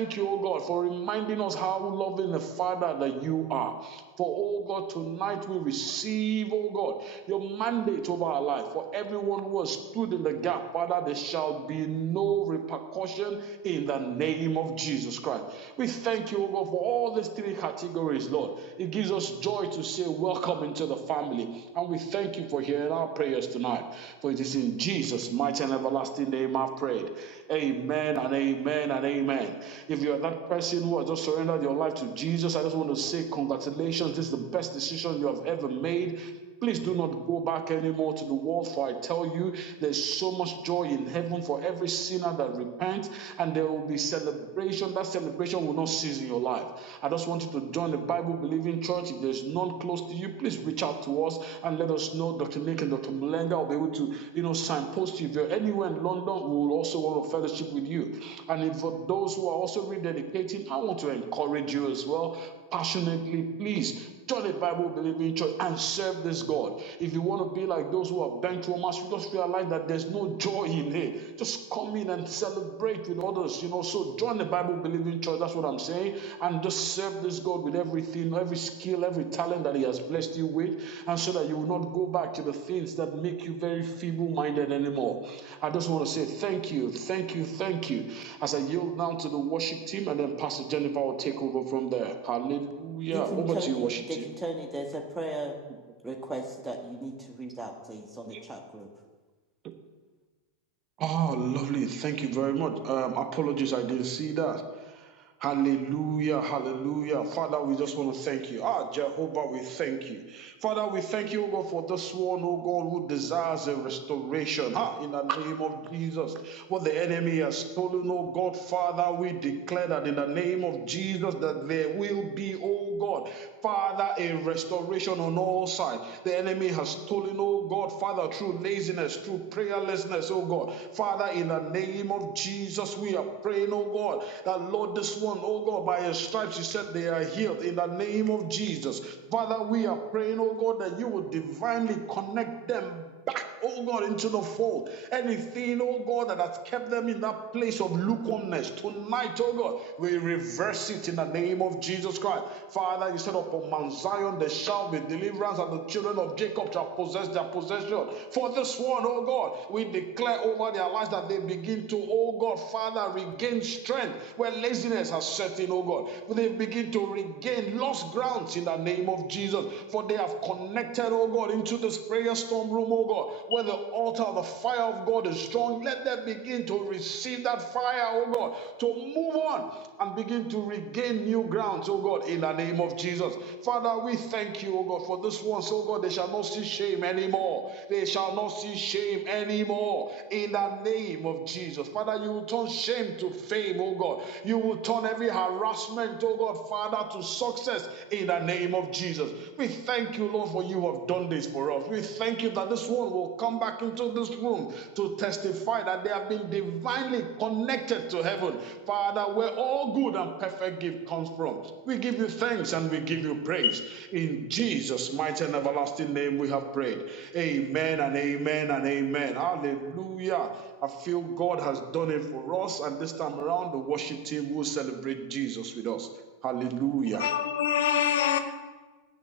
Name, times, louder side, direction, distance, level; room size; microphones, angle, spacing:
voice 1, 0.0-36.3 36.6-94.3 98.3-98.4 101.0-105.1 105.4-211.6 211.9-226.1 226.4-227.3, right 9 dB, 40° right, 1.2 m, -30 dB
voice 2, 93.1-95.6 96.0-98.9, right 2 dB, 10° right, 1.5 m, -36 dB
voice 3, 227.2-228.4, left 9 dB, 70° left, 0.9 m, -25 dB
8.8 x 7.0 x 7.8 m
figure-of-eight pair, 90°, 0 cm